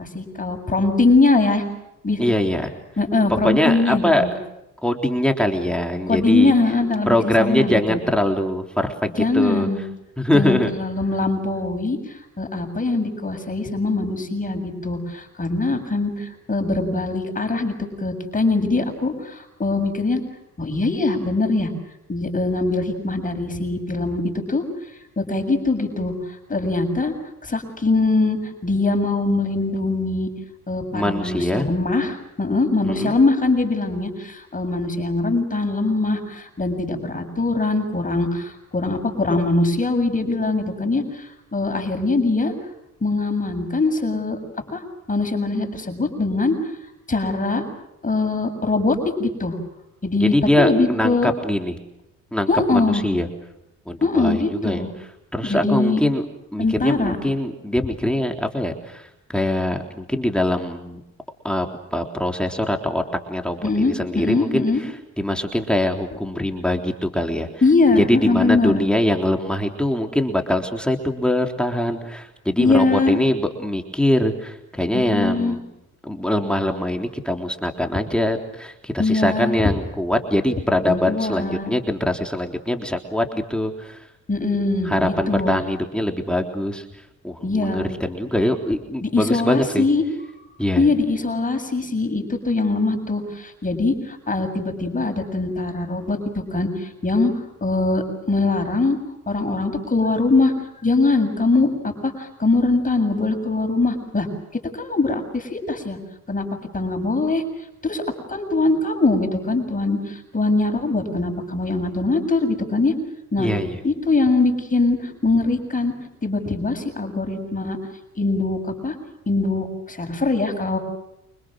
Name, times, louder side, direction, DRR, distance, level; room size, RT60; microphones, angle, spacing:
voice 1, 0.0-1.6 2.0-2.2 3.0-4.3 6.1-8.0 9.1-9.8 10.3-20.2 20.6-21.7 22.1-24.2 24.5-24.6 25.2-27.1 27.4-30.3 30.7-42.5 43.0-44.4 44.7-46.7 47.1-47.6 48.0-49.6 50.0-51.3 52.5-53.0 54.0-54.9 55.4-56.0 56.6-57.2 63.6-64.8 67.6-68.8 72.6-73.2 74.9-75.6 79.0-79.5 80.8-81.7 84.3-85.5 87.4-87.9 89.0-90.0 90.8-99.0 99.3-100.5 100.8-104.3 104.7-106.0 106.3-106.5 106.7-107.4 107.8-108.0 108.3-112.9 113.3-113.5 113.8-115.9 116.2-117.8 118.2-119.0 119.3-120.8, left 3 dB, 25° left, 5 dB, 7.1 m, -22 dB
voice 2, 2.2-2.7 3.4-4.3 4.8-6.5 7.1-9.7 10.2-10.7 30.9-31.7 32.8-33.1 50.2-51.8 52.3-53.3 53.9-54.8 55.3-56.3 56.5-59.1 59.3-61.0 61.4-63.0 63.3-67.5 68.0-75.6 76.0-84.0 84.9-86.9 87.2-89.9 90.6-90.9 113.4-113.8, left 1 dB, 5° left, 3 dB, 3.6 m, -23 dB
29.5 x 26.0 x 6.5 m, 0.84 s
cardioid pair, 90°, 30 cm